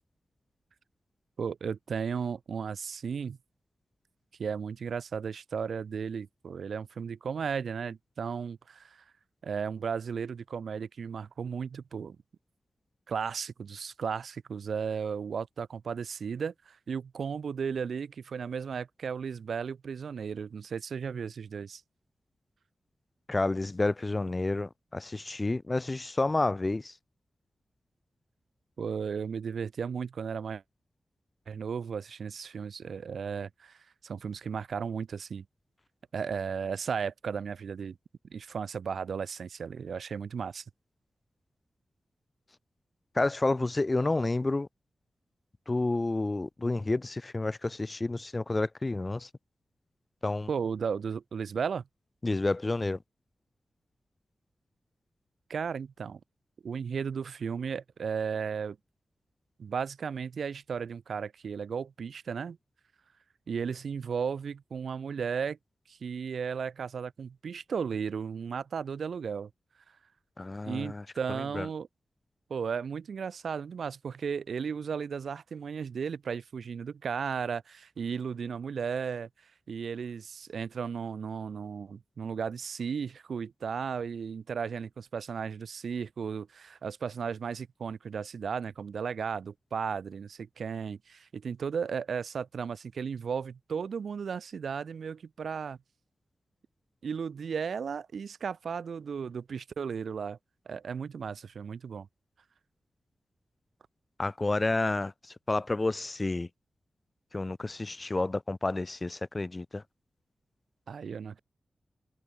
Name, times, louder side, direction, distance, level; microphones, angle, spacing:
voice 1, 1.4-3.4 4.4-9.0 9.4-12.2 13.1-21.8 28.8-30.6 31.5-33.8 34.0-35.4 36.1-38.0 38.3-40.6 50.5-51.8 55.5-56.2 56.6-58.8 59.6-62.6 63.5-65.6 65.9-69.5 70.6-71.9 72.5-79.3 79.7-95.8 97.0-100.4 100.6-102.1 110.9-111.4, right 6 dB, 80° right, 1.5 m, -35 dB
voice 2, 23.3-26.9 43.1-44.7 45.7-49.3 50.2-50.5 52.2-53.0 70.4-71.7 104.2-105.1 105.5-106.5 107.3-109.8, left 2 dB, 25° left, 1.6 m, -30 dB
wide cardioid pair, 140°, 0 cm